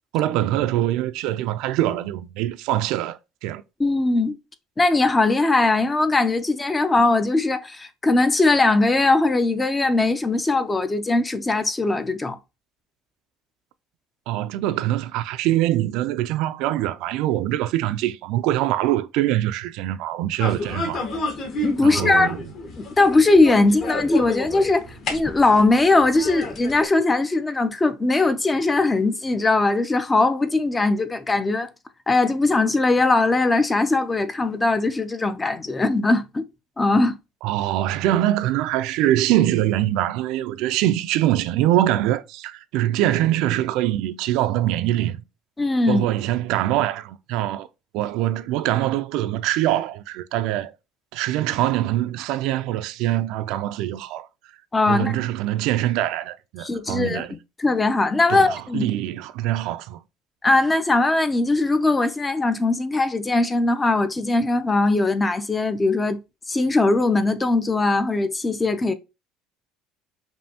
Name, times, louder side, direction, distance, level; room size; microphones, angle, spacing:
voice 1, 0.1-3.6 14.3-21.0 21.8-22.4 37.4-45.2 45.9-47.7 47.9-50.7 51.1-54.3 54.9-57.4 58.3-60.0, right 13 dB, 70° right, 0.3 m, -23 dB
voice 2, 3.8-4.4 4.8-12.4 21.6-22.4 22.8-24.8 25.1-31.7 32.1-36.4 36.8-37.2 45.6-46.1 54.7-55.2 56.6-58.8 60.4-66.2 66.5-68.9, left 2 dB, 15° left, 0.4 m, -20 dB
sound 1, 20.4-26.9, left 2 dB, 45° left, 1.1 m, -31 dB
5.3 x 2.6 x 2.8 m
cardioid pair, 150°, 0 cm